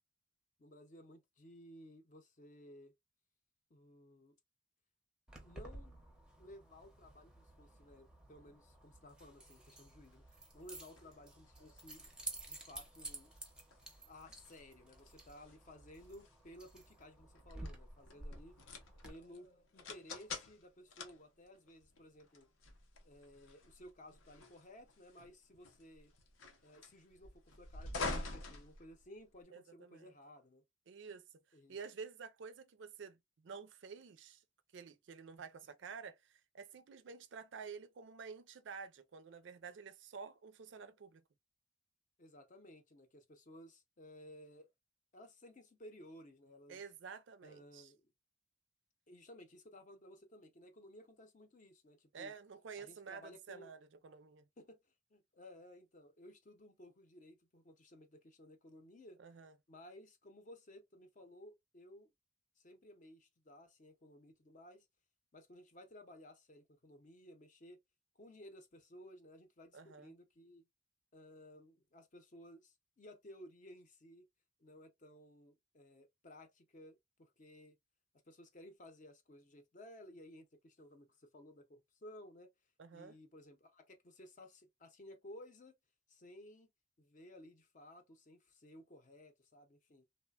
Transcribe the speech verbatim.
No Brasil é muito de você hum, não levar o trabalho como se fosse, né, pelo menos como você estava falando assim, questão do juízo, não levar o trabalho como se fosse de fato a sério, né? Você tá ali fazendo pela politicagem, como você falou, né? Fazendo ali pelo interesse da pessoa, até às vezes, por exemplo, é, o seu caso está incorreto, né? Mas se você, é, se o juiz não for com a sua cara, pode acontecer alguma coisa assim, pode acontecer alguma coisa errada, né? Isso. E... e às vezes a coisa que você não fez, que ele, que ele não vai com a sua cara, é simplesmente tratar ele como uma entidade, quando na verdade ele é só um funcionário público. Exatamente, né? Que as pessoas, é, elas se sentem superiores, né? Elas, Exatamente. É, e justamente isso que eu estava falando para você também, que na economia acontece muito isso, né? Tipo, é, não conheço nada do com... cenário de economia. é, então, eu estudo um pouco de direito por conta justamente da questão da economia, uhum. Mas como você também falou, eu sempre amei estudar, assim, a economia e tudo mais, mas quando a gente vai trabalhar a sério com economia, mexer com o dinheiro das pessoas, né? A gente vai descobrindo uhum. que Um, as pessoas e a teoria em si não é tão é, prática, porque as pessoas querem fazer as coisas do jeito dela, e aí entra a questão também que você falou da corrupção, né? Uhum. E, por exemplo, ela quer que você assine a coisa sem ver ali de fato, sem ser o correto, sabe? Enfim.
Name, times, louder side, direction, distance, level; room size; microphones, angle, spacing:
voice 1, 0.6-2.9 3.7-4.4 5.4-6.0 6.4-13.3 14.1-18.6 19.0-22.5 23.0-26.1 26.6-30.6 31.5-31.8 42.2-44.7 45.1-46.8 47.4-48.1 49.1-52.3 52.8-53.7 54.6-59.2 59.7-62.1 62.6-64.9 65.3-67.8 68.1-70.7 71.1-74.3 74.6-77.8 78.3-82.5 82.9-85.8 86.1-86.7 87.0-90.0, left 1 dB, 40° left, 0.6 m, -57 dB
Keys jangling, 5.3-19.1, right 2 dB, 5° right, 0.6 m, -52 dB
sound 1, 10.1-29.4, left 3 dB, 90° left, 0.7 m, -49 dB
voice 2, 29.5-30.1 30.9-31.3 31.7-34.4 34.7-41.2 46.7-47.9 52.1-54.5 59.2-59.5 69.7-70.1 82.8-83.2, right 5 dB, 65° right, 0.4 m, -50 dB
3.1 x 2.1 x 2.2 m
head